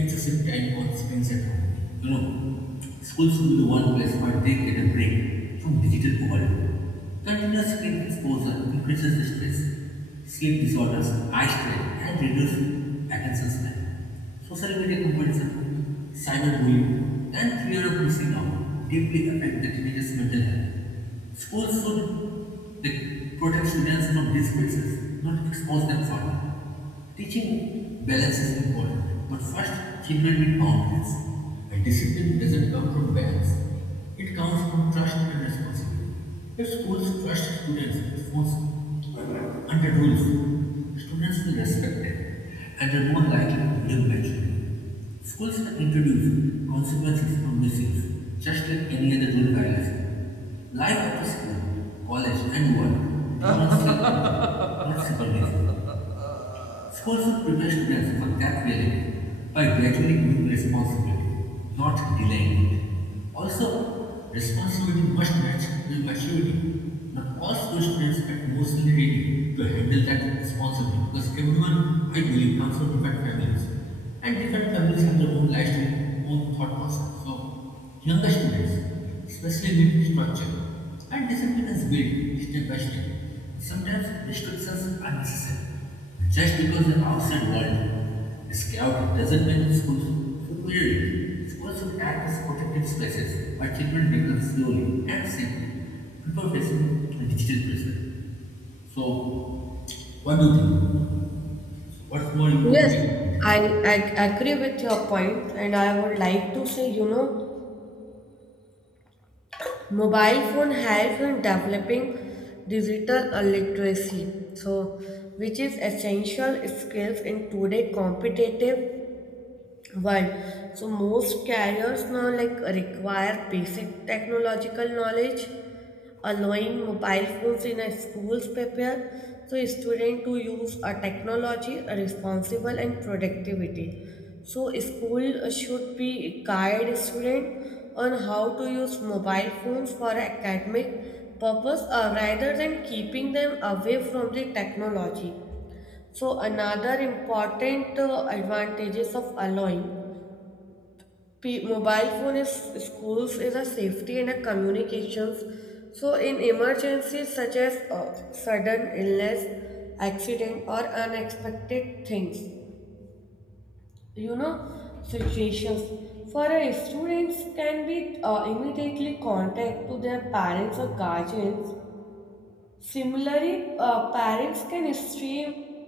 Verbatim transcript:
excessive time on screens at home. You know, school should be the one place where they get a break from digital overload. Continuous screen exposure increases the stress, sleep disorders, eye strain, and reduces attention span. Social media comparison, cyberbullying, and fear of missing out deeply affect the teenagers' mental health. Schools should like, protect students from these spaces, not expose them further. Teaching balance is important, but first, children need boundaries. And discipline doesn't come from bans, it comes from trust and responsibility. If schools trust students with phones under rules, students will respect them and are more likely to behave maturely. Schools can introduce consequences for misuse, just like any other rule violation. Life after school, college, and work demands not supervision. Schools should prepare students for that reality by gradually giving responsibility, not delaying it. Also, responsibility must match with maturity. Not all school students are emotionally ready to handle that responsibility because everyone, I believe, comes from different families. And different families have their own lifestyle, own thought process. So, younger students especially need structure and discipline is built step by step. Sometimes restrictions are necessary. Just because the outside world is chaotic doesn't mean schools should mirror it. Schools should act as protected spaces where children develop slowly and safely before facing digital pressure. So, what do you think? What's more Yes, important? I, I agree with your point, and I would like to say, you know, mobile phone helps in developing digital uh, literacy, so which is essential skills in today competitive world. So most careers now like require basic technological knowledge, allowing mobile phones in a schools prepare so a student to use a technology responsible and productivity. So school should be guide student on how to use mobile phones for academic purpose uh, rather than keeping them away from the technology. So another important uh, advantages of allowing P- mobile phone is schools is a safety and a communications. So in emergencies such as uh, sudden illness, accident, or unexpected things, you know, situations for a students can be uh, immediately contact to their parents or guardians. Similarly, uh, parents can stream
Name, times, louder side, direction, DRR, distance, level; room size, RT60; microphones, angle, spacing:
voice 1, 0.0-1.7 2.0-2.3 3.0-5.1 5.6-6.6 7.2-9.7 10.3-12.6 13.1-13.9 14.5-15.6 16.1-17.0 17.3-18.5 18.8-20.6 21.4-22.1 22.8-23.0 23.4-24.9 25.2-26.4 27.2-27.6 28.0-31.1 31.7-33.5 34.2-36.1 36.6-38.5 39.1-40.3 40.9-42.1 42.5-44.5 45.3-46.3 46.7-48.0 48.3-50.0 50.7-51.6 52.1-53.0 53.3-54.4 54.8-55.7 56.9-59.1 59.5-61.3 61.7-62.7 63.3-63.8 64.3-66.6 67.1-69.3 69.6-73.6 74.2-76.0 76.2-77.4 78.0-78.8 79.3-80.5 81.1-83.1 83.5-85.6 86.2-87.8 88.5-90.1 90.5-91.0 91.6-95.7 96.2-96.9 97.2-98.0 98.9-99.3 99.9-101.4 102.0-103.0, equal, 30° left, -1 dB, 2.2 m, -24 dB
sound 1, 53.4-57.1, right 3 dB, 80° right, 1.1 m, -26 dB
voice 2, 102.6-103.0 103.4-107.4 109.5-112.2 112.7-118.9 119.9-125.5 126.2-129.1 129.5-133.9 134.5-137.5 137.9-141.0 141.4-145.4 146.2-149.9 151.4-155.4 155.9-159.5 160.0-162.4 164.2-164.7 165.0-165.9 166.3-171.6 172.9-175.5, equal, 5° left, 6 dB, 0.6 m, -26 dB
13.5 x 8.0 x 6.7 m, 2.8 s
head